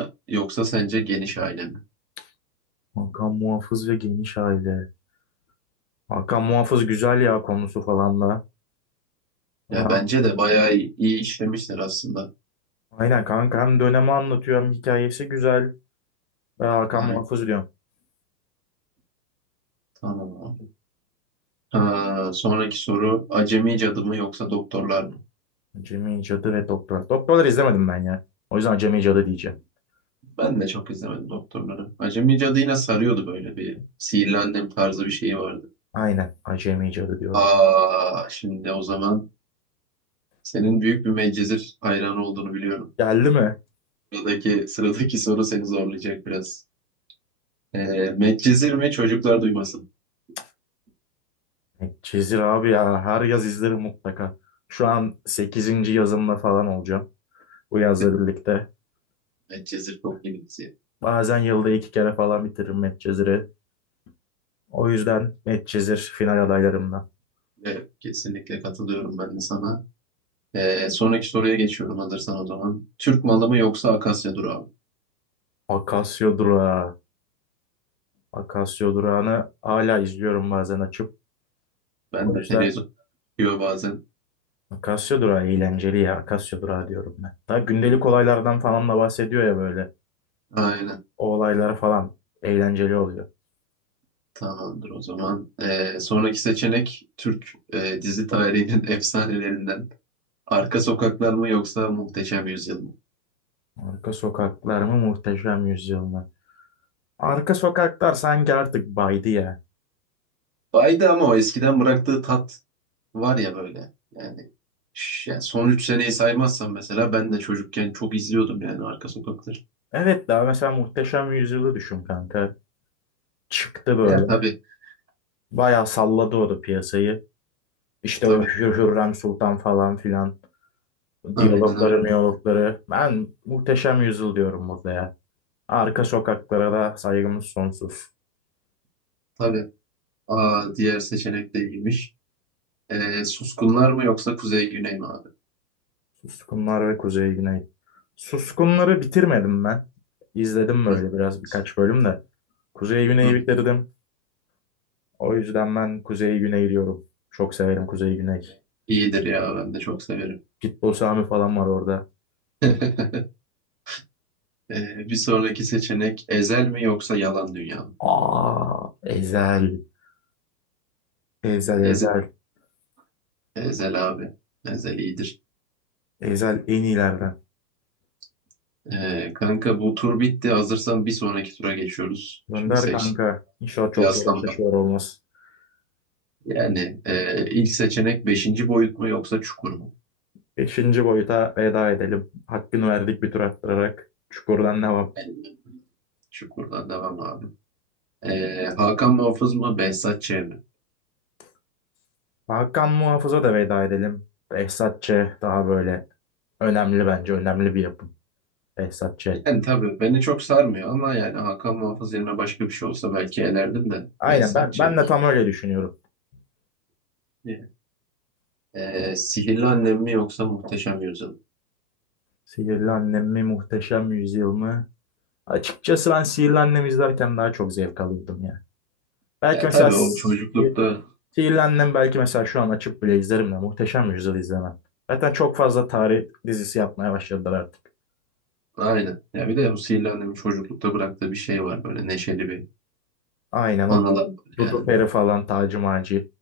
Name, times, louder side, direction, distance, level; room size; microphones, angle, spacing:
voice 1, 0.0-1.8 9.7-12.3 16.9-17.2 20.0-20.5 21.7-25.1 30.4-33.7 34.0-35.6 37.3-39.2 40.5-42.9 44.1-46.6 47.7-49.8 59.5-60.7 67.6-69.8 70.5-74.7 82.1-82.8 83.4-84.0 90.5-91.0 94.4-97.4 97.7-99.9 100.5-102.9 110.7-112.6 113.1-113.8 114.2-114.4 114.9-119.6 124.0-124.5 124.8-124.9 128.3-128.5 131.4-132.0 139.4-139.6 140.3-142.1 142.9-145.2 150.9-151.0 151.5-151.6 153.2-153.3 158.9-160.4 162.6-163.2 163.9-164.0 164.7-167.8 171.8-172.1 173.6-174.3 174.6-175.3 178.9-183.1 184.0-184.5 186.4-189.9 195.2-195.5 196.3-197.5 198.2-200.6 209.4-214.9 217.4-217.6 218.7-221.3 229.5-231.0 238.8-242.6 243.9-244.3 244.6-244.9, right 3 dB, 80° right, 1.2 m, -23 dB
voice 2, 3.0-4.8 6.1-8.4 9.7-10.0 12.9-15.7 16.6-17.6 25.7-28.2 28.5-29.5 33.8-33.9 35.9-37.4 43.0-43.5 51.8-54.3 54.7-57.0 57.7-58.6 61.0-63.4 64.7-67.0 75.7-76.9 78.3-81.1 82.3-82.6 84.8-89.9 91.2-92.1 92.4-93.2 103.8-106.2 107.2-109.5 119.9-122.5 123.5-124.4 125.5-127.2 128.0-130.3 131.2-135.1 135.7-138.0 146.2-147.6 148.2-149.8 150.3-152.2 152.8-153.8 155.2-157.0 157.4-158.5 160.8-162.0 168.0-169.8 171.4-172.2 176.2-177.3 182.5-184.3 184.6-185.1 190.6-192.2 192.5-193.9 194.3-195.1 202.5-204.2 204.5-206.0 206.6-208.1 208.8-209.4 214.2-215.9 222.6-224.8 225.5-228.6 229.4-230.0 230.5-230.7 231.4-234.7 235.1-237.6 243.5-244.0 244.6-246.2, left 7 dB, 45° left, 0.7 m, -21 dB
2.6 x 2.6 x 2.3 m
figure-of-eight pair, 105°, 49 cm